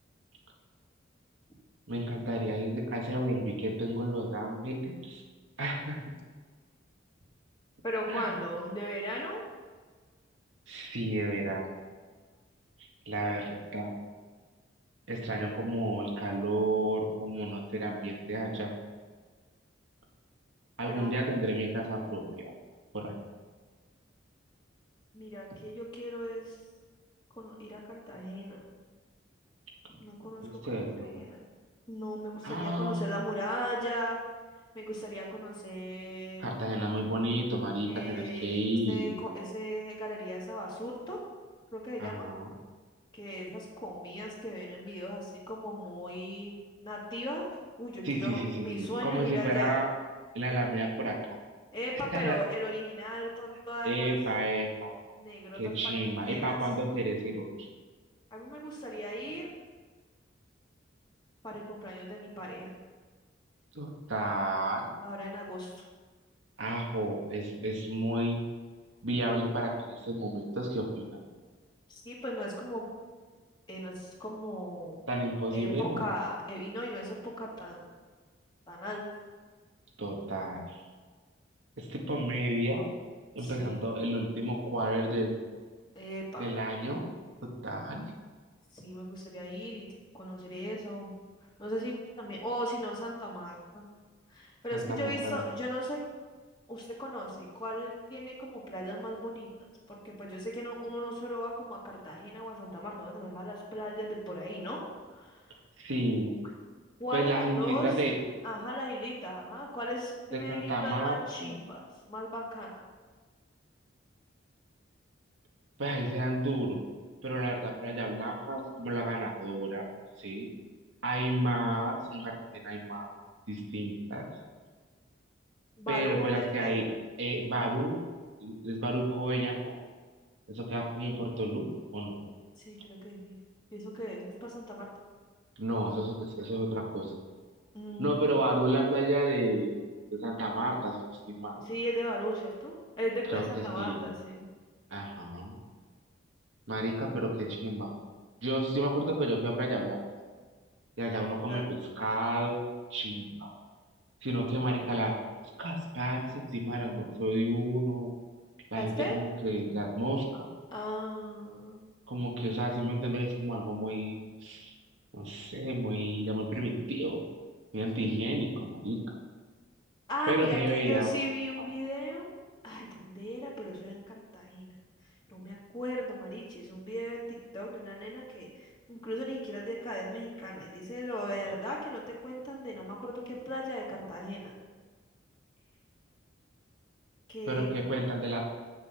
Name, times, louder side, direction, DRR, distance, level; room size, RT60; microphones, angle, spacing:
voice 1, 1.9-5.2 5.6-6.0 8.1-8.3 10.7-11.7 13.1-13.9 15.1-18.7 20.8-22.5 22.9-23.2 30.4-31.1 32.4-33.2 36.4-39.1 42.0-42.5 48.0-49.9 50.3-51.2 52.1-52.4 53.8-55.0 55.5-57.7 63.7-65.0 66.6-68.4 69.0-71.2 75.1-76.1 80.0-80.8 81.8-82.9 83.4-85.4 86.4-87.0 87.4-88.0 94.7-95.4 105.8-106.3 107.1-108.2 110.3-111.5 115.8-116.8 117.2-119.8 120.2-120.5 121.0-123.1 123.5-124.3 125.9-126.9 127.2-128.0 128.4-129.7 130.5-131.7 131.9-132.2 135.6-137.1 138.0-139.8 140.1-141.6 143.3-144.1 144.9-145.6 146.7-147.9 148.4-150.0 151.0-152.6 152.9-153.5 154.2-155.2 155.6-158.1 158.7-160.5 162.1-164.7 165.1-167.2 167.7-169.0 170.3-171.1 187.5-188.4, right 1 dB, 90° right, -1 dB, 1.9 m, -32 dB
voice 2, 7.8-9.4 20.9-21.1 25.1-26.6 27.3-28.6 29.9-30.7 31.1-31.4 31.9-34.2 34.7-36.5 37.8-41.2 41.7-42.3 43.1-47.5 47.8-49.8 51.7-54.1 55.1-56.6 58.3-59.5 61.4-62.7 65.0-65.8 71.9-72.8 73.7-75.0 75.5-77.9 78.7-79.0 83.4-83.9 86.0-86.5 88.7-89.9 90.2-91.1 91.6-93.9 94.3-96.0 96.7-99.5 100.0-104.8 105.1-105.5 107.0-107.9 108.4-112.8 125.8-126.7 132.6-133.4 133.7-134.9 137.7-138.2 141.6-144.5 151.5-151.7 158.7-159.2 160.7-161.8 170.1-172.3 172.6-174.7 175.3-184.5 187.3-187.8, equal, 25° left, -4 dB, 2.2 m, -37 dB
8.7 x 6.9 x 5.8 m, 1.4 s
head